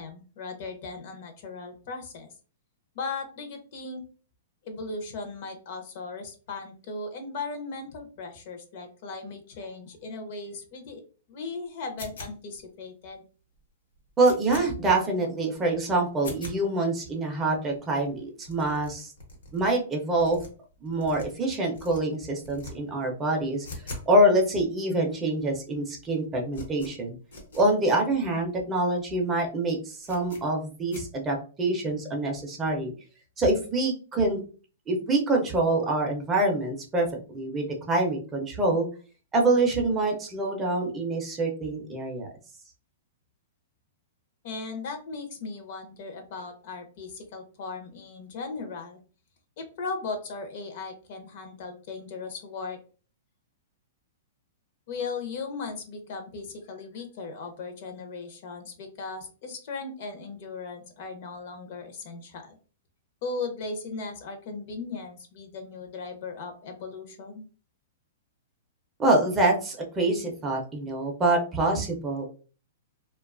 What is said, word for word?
rather than a natural process. But do you think evolution might also respond to environmental pressures like climate change in a ways we, di- we haven't anticipated? Well, yeah, definitely. For example, humans in a hotter climate must might evolve more efficient cooling systems in our bodies, or let's say even changes in skin pigmentation. On the other hand, technology might make some of these adaptations unnecessary. So if we can if we control our environments perfectly with the climate control, evolution might slow down in a certain areas. And that makes me wonder about our physical form in general. If robots or A I can handle dangerous work, will humans become physically weaker over generations because strength and endurance are no longer essential? Could laziness or convenience be the new driver of evolution? Well, that's a crazy thought, you know, but plausible.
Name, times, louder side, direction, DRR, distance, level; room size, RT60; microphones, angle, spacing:
voice 1, 0.0-2.3 2.9-4.0 4.6-11.0 11.3-13.2 44.4-49.0 49.6-52.8 54.9-62.6 63.2-67.4, left 4 dB, 50° left, 5 dB, 0.6 m, -37 dB
sound 1, 12.0-12.6 13.1-13.2 13.6-13.7 13.9-14.7 15.1-15.2 15.5-15.7 16.1-16.6 17.1-17.2 17.4-17.5 17.7-17.8 18.1-18.2 18.4-19.7 20.1-21.5 21.7-22.0 22.4-22.7 23.0-24.1 24.4-24.5 25.1-25.2 25.4-25.8 26.0-27.7 28.1-28.2 28.4-28.5 29.0-29.2 29.4-29.5 30.0-30.4 30.9-31.0, left 2 dB, 80° left, 1.0 m, -43 dB
voice 2, 14.2-19.1 19.5-20.4 20.8-27.1 27.5-32.9 33.4-34.4 34.9-38.9 39.3-42.3 69.0-72.3, right 2 dB, 15° right, 1 dB, 0.4 m, -25 dB
2.4 x 2.2 x 2.4 m, 0.36 s
hypercardioid pair, 160°, 0 cm